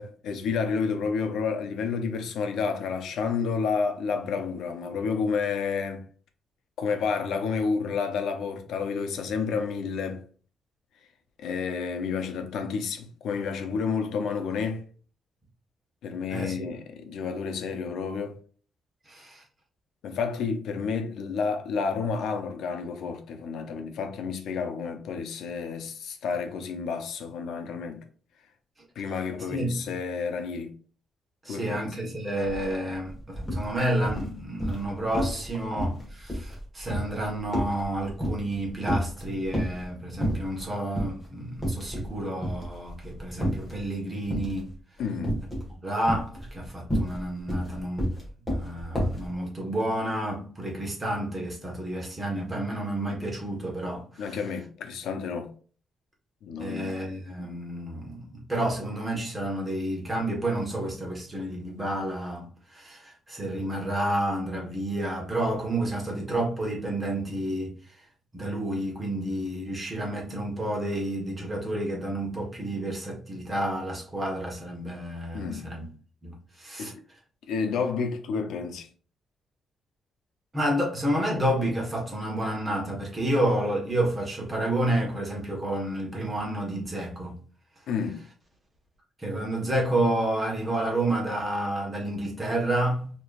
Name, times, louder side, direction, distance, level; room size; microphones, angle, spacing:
voice 1, 0.0-6.1 6.8-10.2 11.4-14.8 16.0-18.4 20.0-28.0 29.0-30.7 31.5-32.1 45.0-45.3 54.2-55.5 56.4-57.0 75.3-75.7 76.8-76.9 77.5-78.9 87.9-88.2, left 5 dB, 90° left, 0.7 m, -30 dB
voice 2, 16.3-16.7 19.1-19.4 29.5-29.9 31.4-44.7 45.8-48.1 48.5-54.4 56.6-62.5 62.7-67.8 68.3-75.9 76.2-76.9 80.5-87.4 89.2-93.1, right 1 dB, 20° right, 1.4 m, -30 dB
sound 1, 32.4-32.6 32.9-33.7 34.0-34.9 35.1-35.5 35.8-38.6 38.8-39.8 40.2-40.6 41.0-41.1 41.6-42.1 42.4-43.8 44.3-44.7 45.2-45.7 46.0-49.3, equal, 5° left, 1.6 m, -29 dB
4.5 x 3.0 x 2.5 m
cardioid pair, 140°, 0 cm